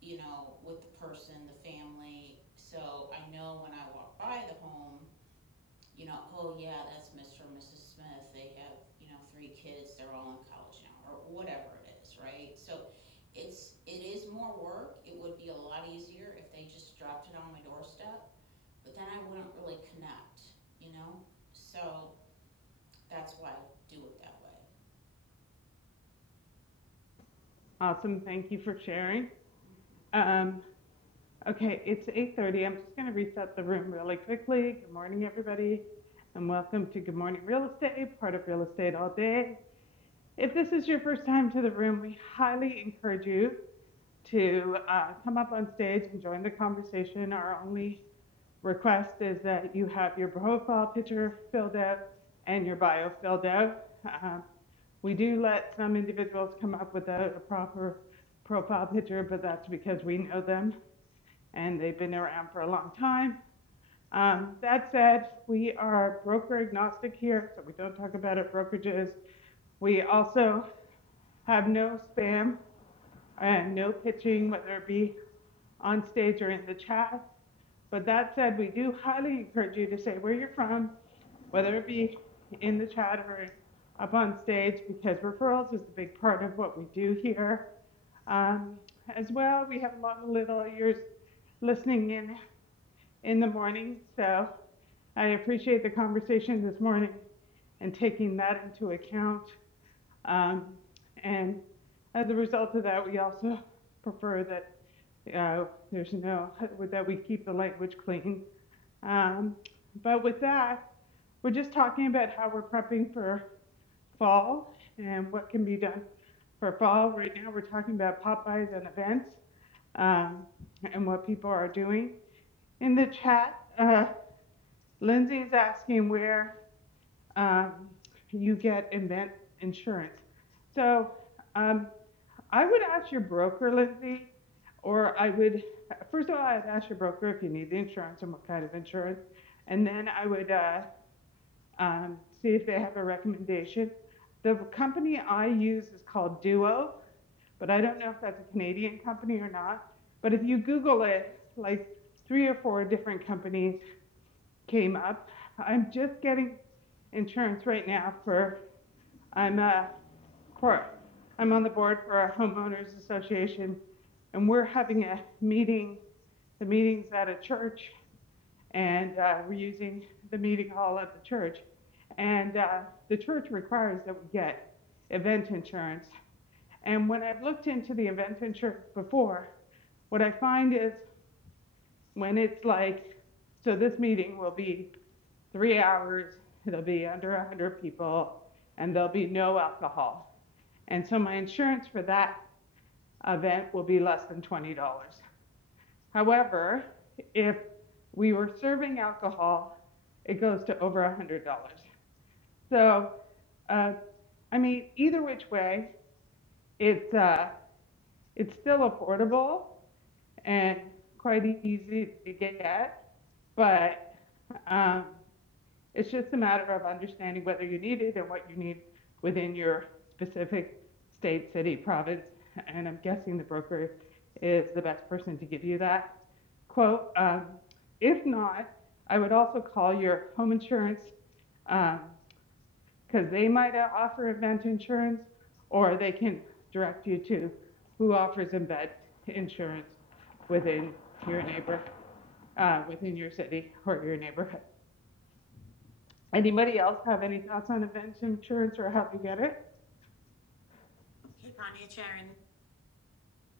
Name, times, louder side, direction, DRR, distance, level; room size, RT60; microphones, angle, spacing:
voice 1, 0.0-5.1 5.9-18.2 18.8-21.2 21.5-22.1 23.1-24.6 29.6-30.0, right 1 dB, 50° right, 1 dB, 3.3 m, -46 dB
voice 2, 27.8-29.3 30.1-30.6 31.5-35.8 36.3-39.5 40.4-43.5 44.3-48.0 48.6-52.0 52.5-53.7 54.0-54.4 55.0-57.9 58.5-60.8 61.5-63.3 64.1-69.1 69.8-70.7 71.5-72.6 73.4-75.1 75.8-77.2 77.9-80.9 81.5-82.1 82.6-83.5 84.0-84.8 85.0-87.6 88.3-88.8 89.1-91.0 91.6-92.5 93.2-94.5 95.2-97.2 97.8-99.4 100.2-100.8 101.2-101.6 102.1-103.6 104.2-104.6 105.3-105.7 105.9-108.4 109.0-109.5 110.0-110.8 111.4-113.4 114.2-114.6 115.0-116.0 116.6-119.2 119.9-120.4 120.8-122.1 122.8-124.1 125.0-126.5 127.4-127.9 128.3-129.3 129.6-130.1 130.8-131.1 131.5-131.9 132.5-134.3 134.8-135.6 136.1-139.2 139.7-140.8 141.8-143.9 144.4-146.9 147.6-149.8 150.2-151.2 151.6-151.8 152.3-153.9 154.7-156.6 157.1-158.5 159.4-159.9 160.6-160.9 161.4-163.8 164.3-166.0 166.6-167.9 168.7-170.0 170.3-171.5 172.2-174.5 175.1-176.2 176.8-179.5 180.1-180.9 182.2-182.9 183.6-184.8 185.5-186.3 186.6-188.3 188.8-190.2 190.9-192.3 193.2-195.1 196.1-196.8 197.3-197.6 198.2-199.7 200.3-201.7 202.7-203.1 203.7-204.0 204.5-205.9 206.8-207.5 208.4-209.6 210.4-210.9 211.2-212.9 213.6-214.0 214.5-215.1 215.9-218.8 219.2-219.9 220.2-220.6 221.2-222.2 222.7-223.9 224.4-226.1 226.7-227.6 228.0-228.6 229.1-231.0 231.7-232.1 233.1-235.2 235.7-236.4 236.7-237.5 238.0-238.9 239.3-239.8 240.4-242.3 242.6-244.6 246.3-249.5, left 4 dB, 30° left, 11 dB, 0.4 m, -29 dB
voice 3, 251.4-252.3, left 5 dB, 75° left, 8 dB, 1.1 m, -43 dB
11.5 x 9.2 x 2.5 m, 0.66 s
head